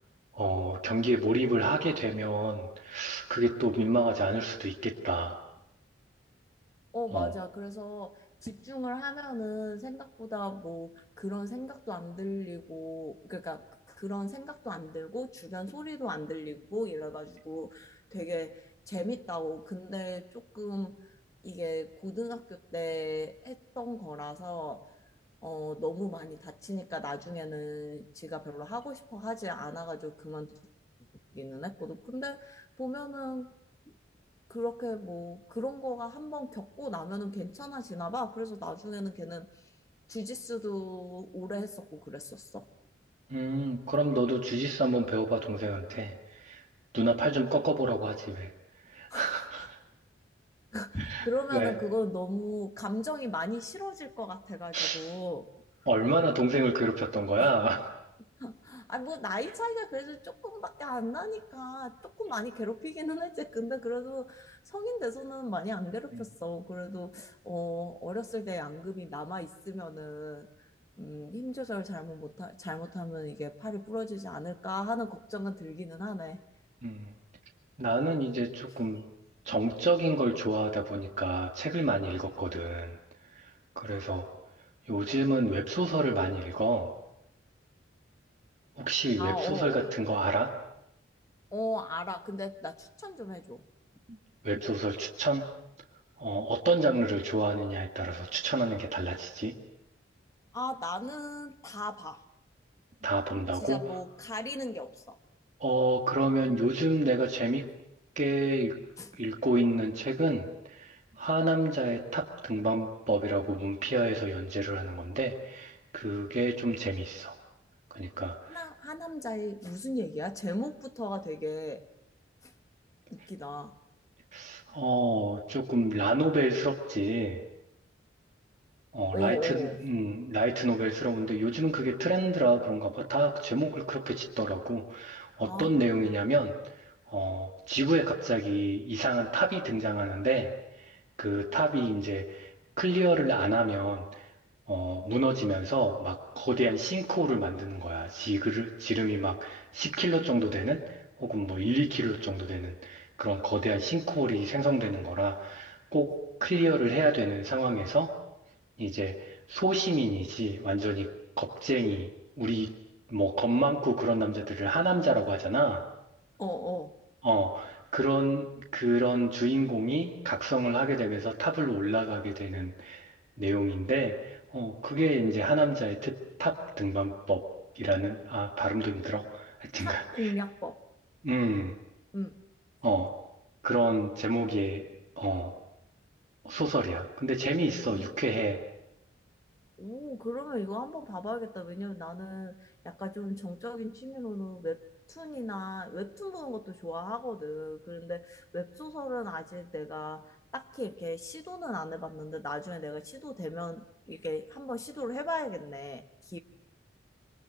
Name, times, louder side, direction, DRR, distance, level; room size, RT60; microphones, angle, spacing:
voice 1, 0.3-5.4 7.1-7.3 43.3-46.1 46.4-46.6 46.9-48.5 48.9-49.8 51.0-51.3 51.5-51.7 54.7-55.0 55.9-57.9 66.1-66.2 76.8-77.1 77.8-79.1 79.5-82.9 83.4-83.5 83.8-84.3 84.9-86.9 88.8-90.5 94.1-94.2 94.4-95.5 96.2-99.6 103.0-103.8 105.6-107.7 108.2-108.8 109.2-117.4 117.9-118.6 124.3-127.4 128.9-136.5 137.1-140.5 140.8-142.5 142.8-144.3 144.7-158.1 158.8-161.1 161.4-162.1 162.4-162.7 163.1-165.8 167.2-168.5 168.7-173.1 173.4-177.4 177.8-180.3 181.2-181.7 182.8-183.1 183.6-184.9 185.2-185.6 186.4-188.6, right 2 dB, 40° right, 0 dB, 2.1 m, -29 dB
voice 2, 6.9-21.0 21.4-24.9 25.4-30.5 31.3-33.5 33.9-34.0 34.5-39.5 40.1-42.7 49.1-49.7 50.7-55.5 57.4-57.5 58.4-70.5 71.0-76.4 89.2-89.9 91.5-93.6 100.5-102.2 103.6-105.2 109.0-109.1 118.5-121.8 122.4-122.5 123.1-123.8 129.1-129.8 135.4-136.1 166.4-167.0 179.8-180.8 182.1-182.4 187.8-188.1 189.8-194.8 195.1-206.4, left 1 dB, 20° left, 9 dB, 1.3 m, -37 dB
28.0 x 23.5 x 7.9 m, 0.80 s
head